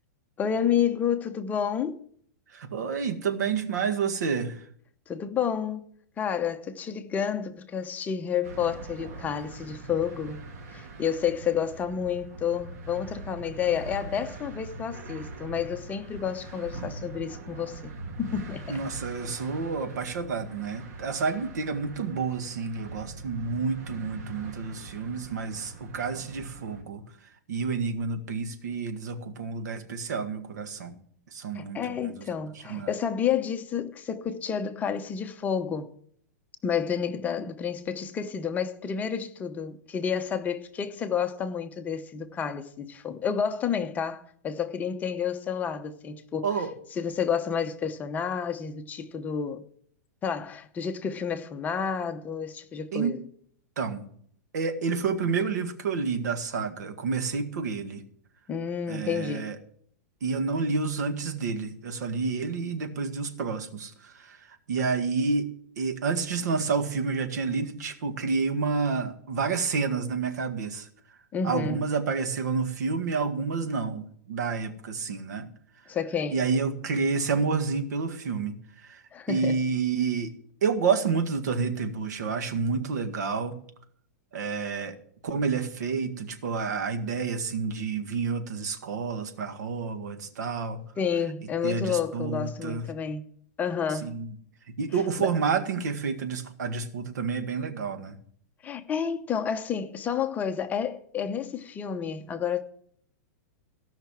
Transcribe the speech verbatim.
Oi, amigo, tudo bom? Oi, tô bem demais você. Tudo bom. Cara, tô te ligando porque eu assisti Harry Potter e o Cálice de Fogo e eu sei que você gosta muito. Vamos trocar uma ideia? É a décima vez que eu assisto, mas eu sempre gosto de conversar sobre isso com você. Nossa, eu sou apaixonado, né? A saga inteira é muito boa, assim. Eu gosto muito, muito, muito dos filmes, mas o Cálice de Fogo e o Enigma do Príncipe, eles ocupam um lugar especial no meu coração. Eles são muito É, bons, eu sou então, eu apaixonado. sabia disso que você curtia do Cálice de Fogo, mas do Enigma da- do Príncipe eu tinha esquecido. Mas primeiro de tudo, queria saber por que que você gosta muito desse do Cálice de Fogo. Eu gosto também, tá? Mas só queria entender o seu lado, assim, tipo, Oh, se você gosta mais dos personagens, do tipo do, sei lá, do jeito que o filme é filmado, esse tipo de coisa. então, é, ele foi o primeiro livro que eu li da saga. Eu comecei por ele. Hum, entendi. É, e eu não li os antes dele. Eu só li ele e depois li os próximos. E aí, e- antes de lançar o filme, eu já tinha lido, e, tipo, criei uma, várias cenas na minha cabeça. Algumas Uhum, apareceram no filme, algumas não, da época, assim, né? E saquei. aí eu criei esse amorzinho pelo filme. E eu gosto muito do Torneio Tribucho, eu acho muito legal é, como ele é feito, tipo, a, a ideia, assim, de vir em outras escolas para Hogwarts e tal, Sim, e é ter a muito louco, eu gosto muito disputa. também. Aham. Sim. E o, o formato em que é feita a dis- a disputa também é bem legal, né? É, então, assim, só uma coisa, é, é nesse filme, agora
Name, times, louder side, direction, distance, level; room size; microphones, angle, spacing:
voice 1, 0.4-2.0 5.1-5.9 6.2-10.4 10.7-18.8 31.5-35.9 36.6-46.5 46.9-49.6 50.2-53.3 58.5-59.5 71.3-71.8 75.9-76.4 79.1-79.6 91.0-93.3 93.6-94.1 95.2-95.3 98.6-102.6, left 7 dB, 15° left, 0.8 m, -30 dB
voice 2, 2.5-4.6 18.7-27.0 27.5-31.0 31.3-32.2 32.7-32.9 46.4-46.7 52.9-53.1 53.8-54.1 54.5-58.0 58.9-59.6 60.2-64.4 64.7-65.5 65.8-70.9 71.4-75.5 76.3-78.5 78.9-79.0 79.3-80.3 80.6-83.6 84.3-85.0 85.2-90.8 91.6-92.9 94.0-94.3 94.8-98.2, right 5 dB, 80° right, 1.8 m, -29 dB
sound 1, 8.4-26.8, right 2 dB, 60° right, 2.1 m, -42 dB
16.5 x 5.8 x 7.5 m
hypercardioid pair, 145°, 9 cm